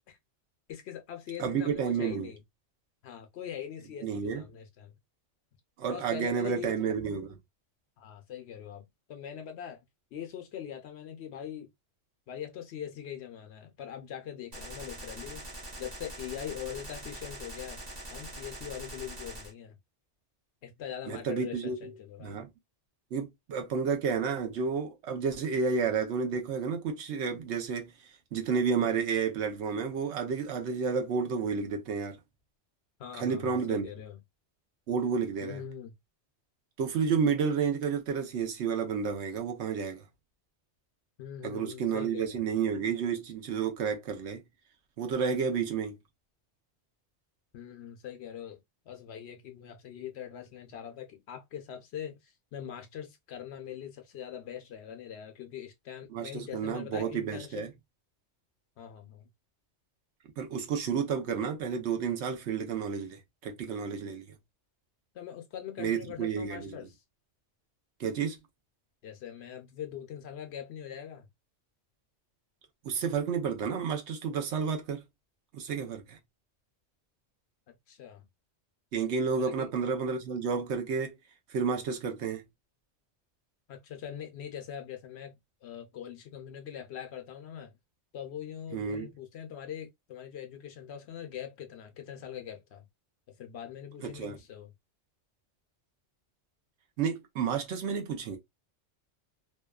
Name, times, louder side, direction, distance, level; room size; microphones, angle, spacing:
voice 1, 0.7-2.4 3.0-4.9 5.9-6.9 8.0-9.8 10.1-11.7 12.3-15.5 15.8-17.8 18.1-19.8 20.6-22.4 33.0-34.2 35.4-35.9 41.2-42.5 47.5-48.6 48.9-57.7 58.8-59.3 65.1-67.0 69.0-71.3 77.7-78.2 79.3-79.7 83.7-87.8 88.1-92.9 93.3-94.7, left 9 dB, 70° left, 0.8 m, -42 dB
voice 2, 1.4-2.3 4.0-4.4 5.8-7.4 21.1-21.9 22.2-22.5 23.1-27.9 28.3-32.2 33.1-33.9 34.9-35.6 36.8-40.0 41.4-44.4 45.0-46.0 56.1-57.7 60.4-64.3 65.8-66.8 68.0-68.4 72.8-75.0 75.5-76.2 78.9-81.1 81.5-82.4 88.7-89.1 94.0-94.4 97.0-98.4, right 6 dB, 75° right, 0.9 m, -31 dB
Gunshot gunfire, 14.5-19.5, right 1 dB, 35° right, 0.4 m, -43 dB
2.8 x 2.2 x 2.2 m
omnidirectional pair, 1.2 m